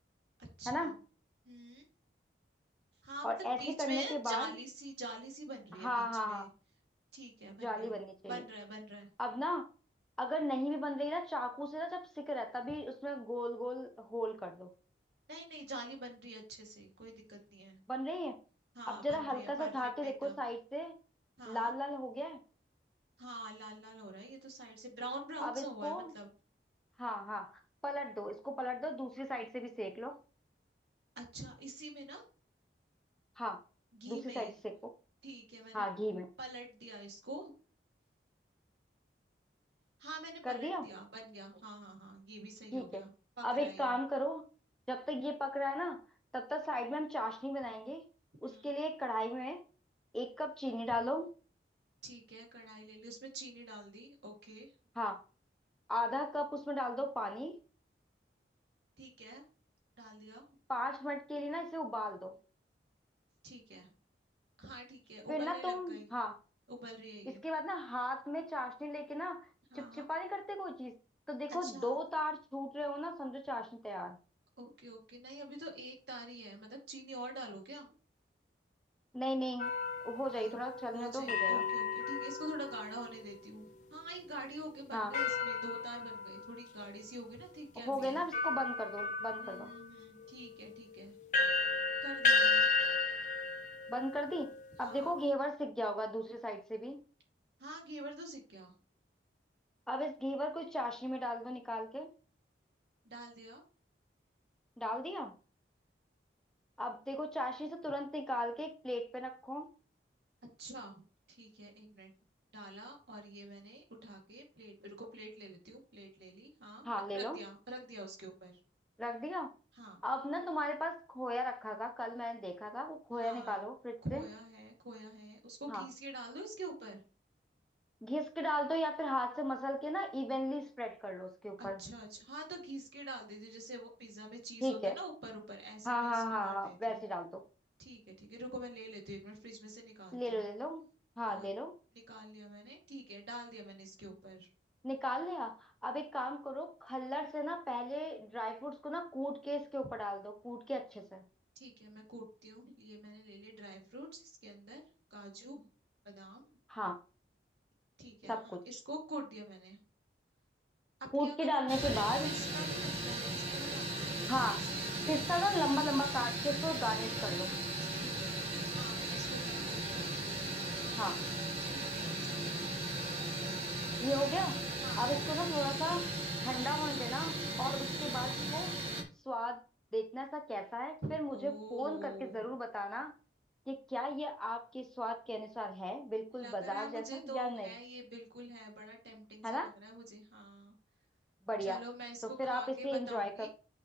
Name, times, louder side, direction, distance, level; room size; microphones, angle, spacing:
voice 1, 0.6-1.0 1.5-1.9 3.0-6.5 7.1-8.0 8.3-9.1 15.3-17.8 18.7-20.4 21.4-21.7 23.2-26.3 31.2-32.2 33.9-34.5 35.2-35.8 36.4-37.5 40.0-44.0 48.4-48.8 52.0-54.7 59.0-59.4 60.0-60.4 63.4-63.9 64.6-66.1 66.7-67.4 69.7-70.1 71.5-72.0 74.6-78.0 80.3-80.6 80.9-88.2 89.4-91.1 92.0-92.6 94.8-95.1 97.6-98.8 103.0-103.6 110.6-112.1 112.5-118.6 119.8-120.0 123.1-123.7 124.0-127.0 131.6-137.0 137.8-140.4 141.3-141.5 142.1-144.5 151.6-154.8 155.1-155.7 156.0-156.4 158.0-159.8 161.0-165.2 167.8-170.1 171.7-172.6 174.8-175.4 177.6-178.0 181.3-182.5 186.4-190.7 191.6-193.5, right 1 dB, 70° right, 2.4 m, -47 dB
voice 2, 3.2-4.5 5.8-6.5 7.6-8.4 9.2-9.6 10.2-14.7 17.9-18.3 18.9-20.9 21.5-22.4 25.4-26.1 27.0-27.5 27.8-30.2 33.4-33.6 34.1-34.7 35.7-36.3 40.4-40.8 42.7-43.0 43.4-44.4 44.9-46.0 46.3-48.0 48.4-49.6 50.1-51.3 55.0-55.2 55.9-57.6 60.7-62.4 65.3-66.3 67.4-69.5 69.7-70.9 71.3-74.2 79.1-79.7 80.0-81.6 84.9-85.1 87.8-89.7 93.9-94.5 94.8-97.0 99.9-102.1 104.8-105.3 106.8-109.7 116.8-117.4 119.0-119.5 120.0-124.3 125.7-125.9 128.0-131.8 134.6-134.9 135.9-137.4 140.1-140.8 141.2-141.7 144.8-151.2 156.7-157.0 158.2-158.6 161.1-162.3 164.3-164.6 165.1-167.5 171.0-171.2 174.0-174.5 175.0-176.0 176.4-178.7 179.3-179.6 179.9-183.1 183.7-187.7 189.4-189.7 191.5-191.8 192.4-193.5, equal, 5° left, 0.8 m, -37 dB
sound 1, 79.6-83.1 85.1-86.6 87.4-87.5 88.3-95.2, left 4 dB, 45° left, 0.8 m, -34 dB
sound 2, 161.7-179.0, right 2 dB, 35° right, 1.7 m, -37 dB
8.3 x 5.9 x 3.1 m
head